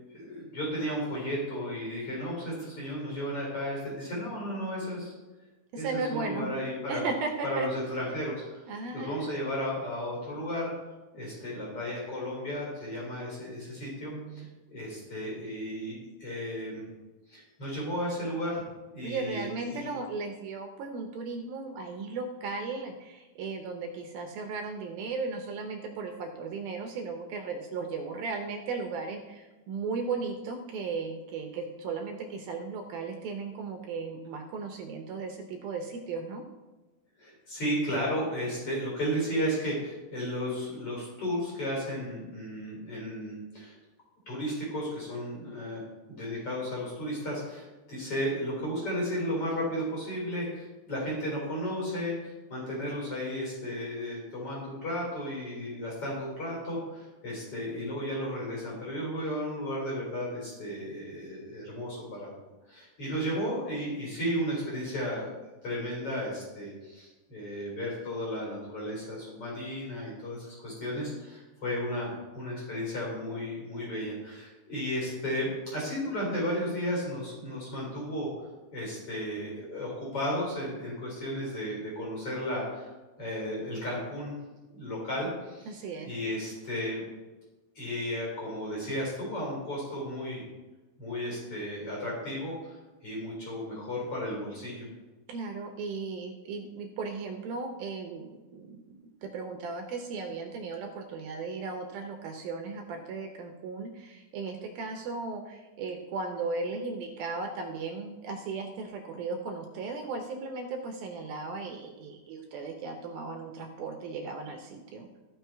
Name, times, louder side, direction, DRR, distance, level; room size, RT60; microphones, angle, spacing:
voice 1, 0.1-5.1 5.8-7.0 7.4-8.6 8.9-10.7 11.1-16.9 17.3-18.6 18.9-19.9 37.2-43.7 44.3-45.8 46.1-62.3 62.7-65.3 65.6-78.3 78.7-82.9 83.2-84.4 84.7-85.8 86.1-87.0 87.8-90.5 91.0-92.8 93.0-94.9, equal, 35° left, -4 dB, 4.3 m, -34 dB
voice 2, 5.7-6.6 6.9-7.7 8.7-9.3 14.1-14.5 19.0-36.4 85.7-86.1 95.3-98.8 99.2-115.1, right 4 dB, 75° right, 4 dB, 2.2 m, -36 dB
14.0 x 6.2 x 4.6 m, 1.2 s
omnidirectional pair, 5.0 m